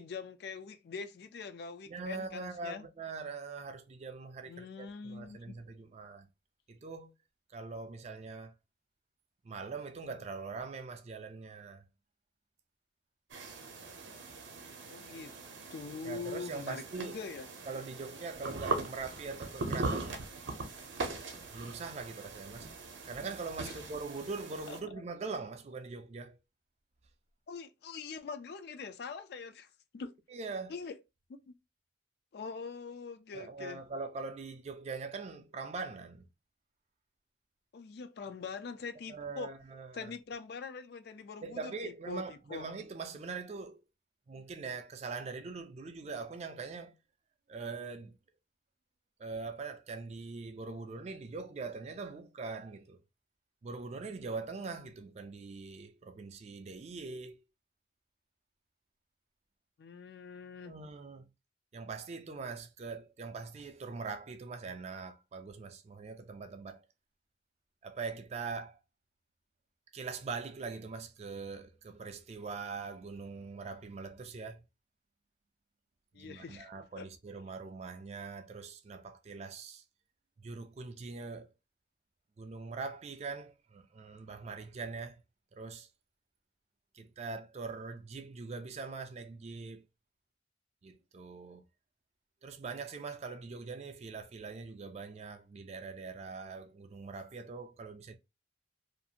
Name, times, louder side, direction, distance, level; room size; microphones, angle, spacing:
voice 1, 0.0-2.8 4.5-5.5 14.9-15.3 15.7-17.5 23.6-23.8 24.7-24.8 27.5-30.1 30.7-31.0 31.5-31.6 32.3-33.8 37.7-39.5 39.9-42.7 59.8-60.7 76.1-76.7 77.0-77.1, left 5 dB, 55° left, 0.3 m, -43 dB
voice 2, 1.9-6.3 6.7-7.1 7.5-8.5 9.4-11.9 16.0-17.2 17.7-20.3 21.5-22.7 23.0-26.4 30.3-30.7 33.3-36.3 39.1-40.2 41.4-43.8 44.3-47.0 47.5-48.1 49.2-53.0 53.6-57.4 60.6-61.3 61.7-66.8 67.8-68.8 69.9-74.6 76.2-79.8 80.4-81.5 82.4-85.2 85.5-85.9 86.9-89.8 90.8-91.6 92.4-98.1, right 4 dB, 35° right, 0.3 m, -42 dB
sound 1, 13.3-24.8, right 3 dB, 70° right, 0.6 m, -40 dB
2.5 x 2.4 x 2.7 m
head